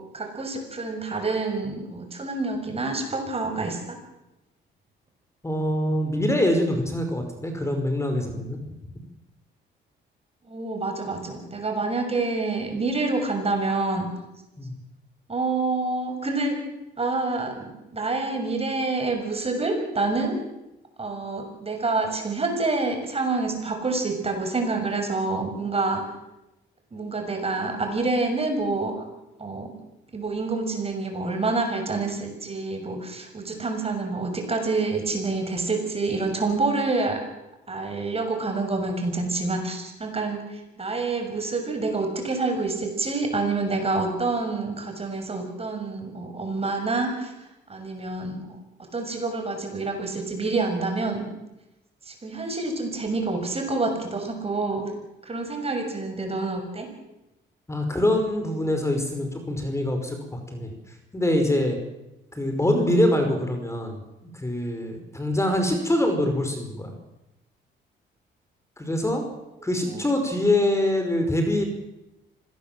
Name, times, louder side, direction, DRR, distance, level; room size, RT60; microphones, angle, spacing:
voice 1, 0.0-4.0 10.4-14.1 15.3-16.6 17.0-20.4 21.0-26.0 26.9-29.0 29.4-29.7 30.1-37.2 37.7-48.6 48.9-51.3 52.0-54.8 55.2-56.9 69.9-70.0, right 3 dB, 30° right, 5 dB, 6.5 m, -27 dB
voice 2, 5.4-8.6 14.6-14.8 57.7-60.2 60.5-60.7 61.1-61.8 62.3-64.0 64.3-66.9 68.8-69.2 69.6-71.6, left 1 dB, 15° left, 5 dB, 5.2 m, -24 dB
25.0 x 18.5 x 7.6 m, 0.94 s
cardioid pair, 90°, 20 cm